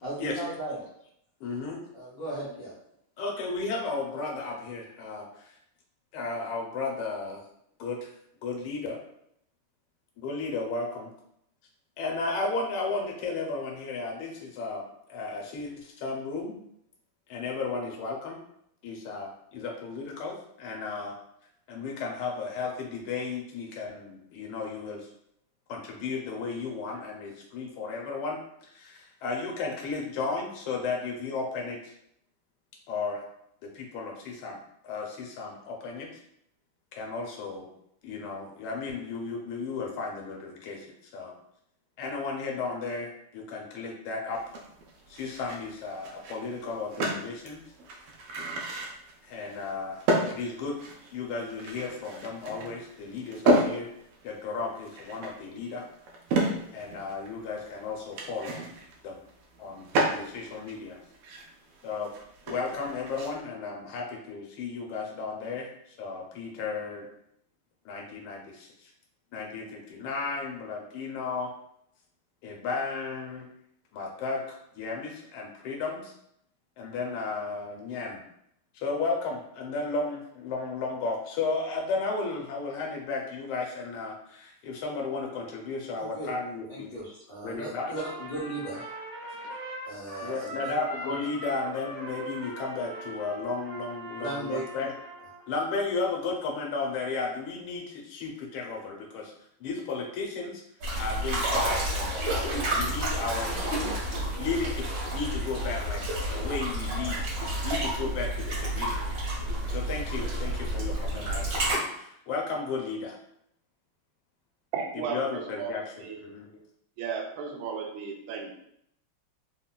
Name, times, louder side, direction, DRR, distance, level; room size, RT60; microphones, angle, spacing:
voice 1, 0.0-0.9 1.9-2.7 86.0-86.3 86.7-88.8 89.9-90.5 94.2-94.6, right 1 dB, 60° left, -7 dB, 0.9 m, -36 dB
voice 2, 1.4-1.8 3.2-5.5 6.1-7.4 7.8-8.1 8.4-9.0 10.2-11.1 12.0-14.8 15.1-16.6 17.3-18.4 18.8-21.1 21.7-25.1 25.7-31.9 32.9-33.2 33.6-34.6 34.8-36.1 36.9-37.7 38.0-40.8 41.1-41.3 42.0-44.4 45.1-47.6 49.2-50.0 50.3-50.7 51.1-53.9 54.2-55.8 56.7-58.6 59.0-59.2 59.6-61.0 61.8-62.1 62.5-67.1 67.8-68.9 69.3-71.5 72.4-73.5 73.9-76.1 76.8-78.2 78.7-86.9 87.4-88.0 90.2-94.9 95.5-99.3 99.6-100.6 100.9-102.3 102.7-103.5 104.4-104.9 105.1-106.0 106.3-107.2 107.6-109.0 109.7-113.2 115.1-115.8 116.2-116.6, left 4 dB, 75° left, 1 dB, 1.5 m, -34 dB
sound 1, 44.3-63.4, right 1 dB, 90° right, 1.5 m, -32 dB
Trumpet, 87.9-95.5, right 1 dB, 35° right, 1.0 m, -41 dB
sound 2, 100.8-111.8, right 1 dB, 55° right, 1.7 m, -30 dB
voice 3, 114.7-116.3 117.0-118.6, right 5 dB, 75° right, 0 dB, 1.3 m, -35 dB
4.0 x 2.1 x 2.2 m, 0.73 s
omnidirectional pair, 2.4 m